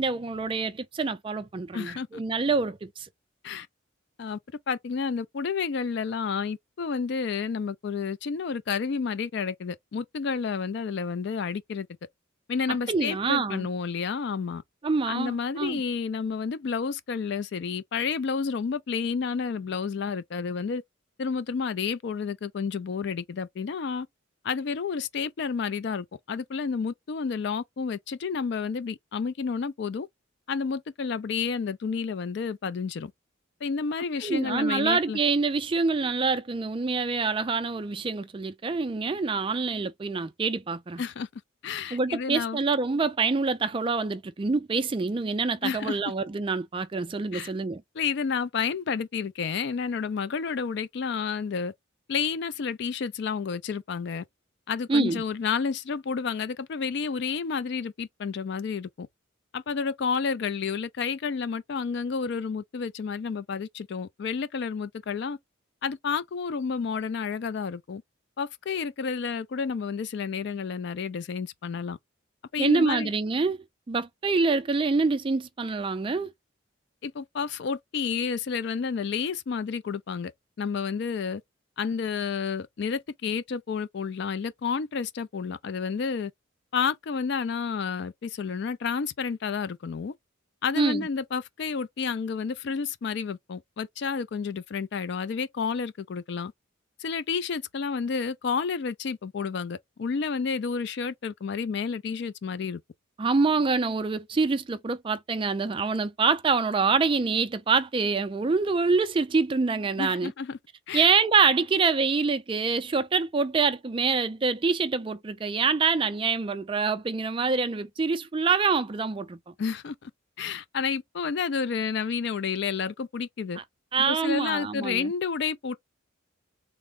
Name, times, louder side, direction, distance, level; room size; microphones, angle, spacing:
voice 1, 0.0-3.1 12.9-13.7 14.8-15.8 34.2-41.0 41.9-47.8 54.9-55.2 72.6-76.3 90.8-91.1 103.2-110.3 110.9-119.5 123.9-125.1, right 4 dB, 25° right, 0.3 m, -26 dB
voice 2, 1.7-2.2 3.4-3.7 4.2-4.4 4.7-11.9 12.5-14.6 15.1-20.8 21.2-24.1 24.4-30.1 30.5-33.1 33.6-35.2 41.0-41.3 41.6-42.6 45.6-46.0 47.3-47.5 47.9-51.7 52.1-54.2 54.7-59.1 59.5-65.4 65.8-68.0 68.4-72.0 72.5-73.1 77.0-80.3 80.6-81.4 81.8-86.3 86.7-90.1 90.6-96.5 97.0-102.8 110.0-110.6 110.9-111.1 119.6-120.1 120.4-123.6 124.1-125.7, left 5 dB, 55° left, 0.3 m, -30 dB
3.5 x 2.1 x 3.5 m
head